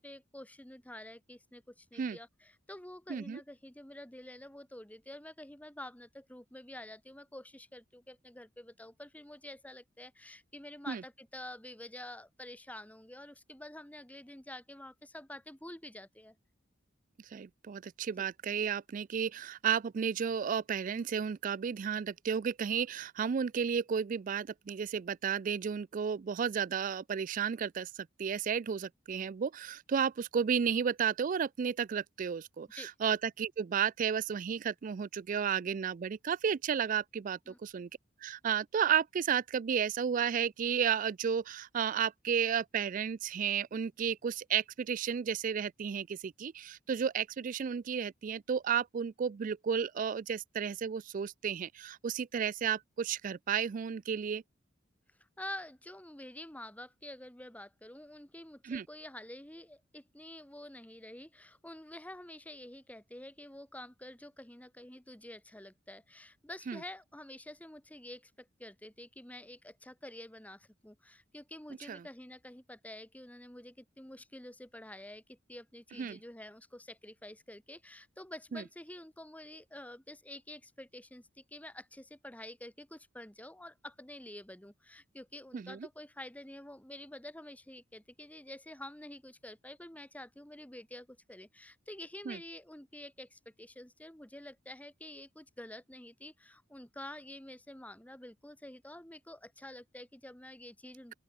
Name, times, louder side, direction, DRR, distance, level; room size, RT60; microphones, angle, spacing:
voice 1, 0.0-16.4 18.2-18.3 32.7-32.9 37.5-37.6 55.4-101.1, left 1 dB, 10° left, 1.4 m, -48 dB
voice 2, 3.1-3.4 10.9-11.0 17.3-37.9 38.2-54.4 58.6-58.9 66.7-66.8 71.9-72.0 76.0-76.2 78.5-78.6 85.5-85.9 92.3-92.4, right 7 dB, 45° right, 0.3 m, -33 dB
open air
head